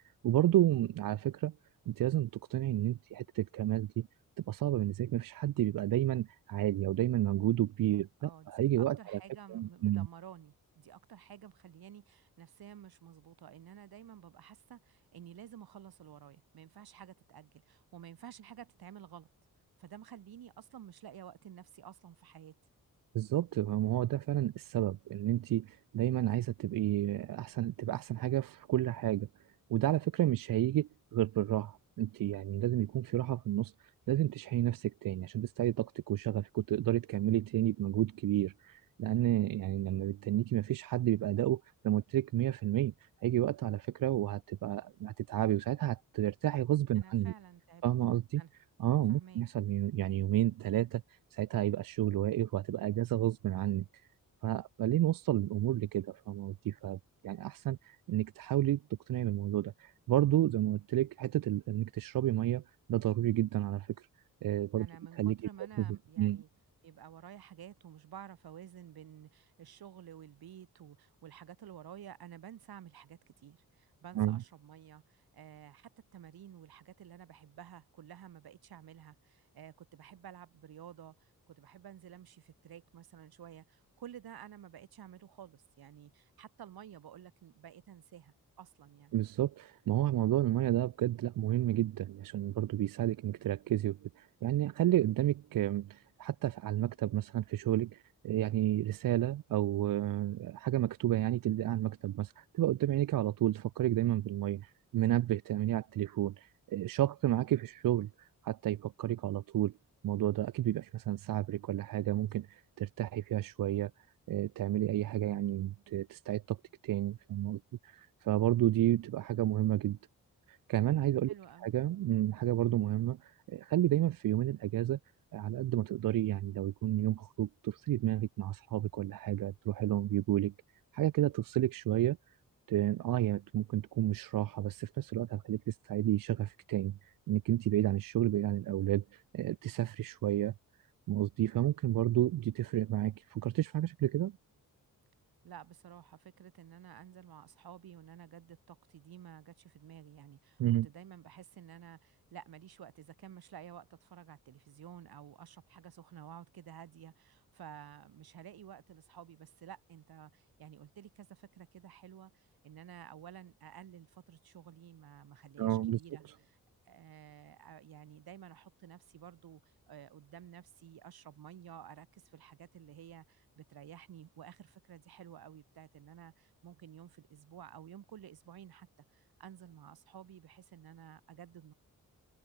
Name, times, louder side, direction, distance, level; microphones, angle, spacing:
voice 1, 0.2-1.5 1.9-4.1 4.5-9.2 9.5-10.1 23.1-29.3 29.7-33.7 34.1-47.3 47.8-48.4 48.8-51.0 51.3-53.8 54.4-58.8 59.1-62.6 62.9-64.1 64.4-64.9 65.1-65.4 65.8-66.4 74.2-74.4 89.1-109.7 110.0-113.9 114.3-116.6 116.8-120.0 120.5-125.0 125.3-130.5 130.9-132.2 132.7-140.5 141.1-144.3 150.6-150.9 165.6-166.0, right 13 dB, 65° right, 0.5 m, -31 dB
voice 2, 8.2-19.3 19.8-22.5 47.0-47.8 48.4-48.5 49.1-49.4 64.7-66.5 66.8-89.1 121.3-121.7 145.4-166.6 166.8-181.7, right 10 dB, 90° right, 1.6 m, -52 dB
wide cardioid pair, 165°, 36 cm